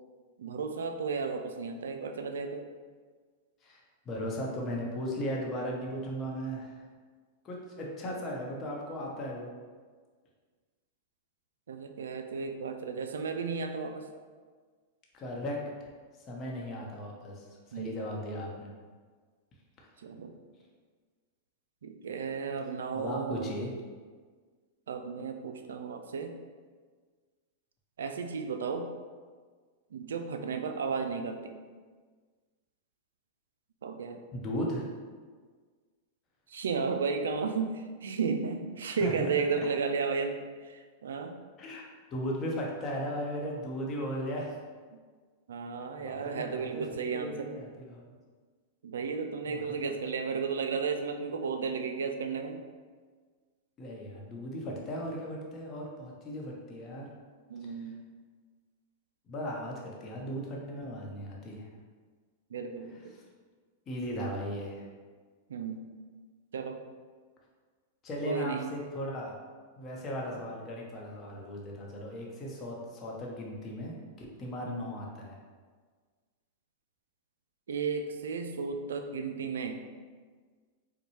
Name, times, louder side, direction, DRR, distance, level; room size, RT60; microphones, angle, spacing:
voice 1, 0.4-2.6 11.7-14.1 17.7-18.0 20.0-20.3 21.8-23.5 24.9-26.3 28.0-28.9 29.9-31.5 33.8-34.2 36.5-41.3 45.5-47.5 48.8-52.6 57.5-58.0 62.5-63.1 65.5-65.9 66.5-66.8 68.2-68.7 70.3-70.5 74.7-74.9 77.7-79.8, right 5 dB, 80° right, 6 dB, 0.3 m, -34 dB
voice 2, 4.0-6.8 7.4-9.5 15.1-15.9 16.2-18.7 19.8-19.9 22.9-23.7 34.3-34.9 38.8-39.1 41.6-41.8 42.1-44.6 46.0-46.8 47.1-48.2 49.4-49.9 53.8-57.1 57.6-57.9 59.3-61.7 63.1-63.2 63.9-64.8 68.0-69.4 69.8-75.4, equal, 30° left, -2 dB, 0.8 m, -37 dB
4.0 x 2.2 x 3.1 m, 1.5 s
hypercardioid pair, 110°, 0 cm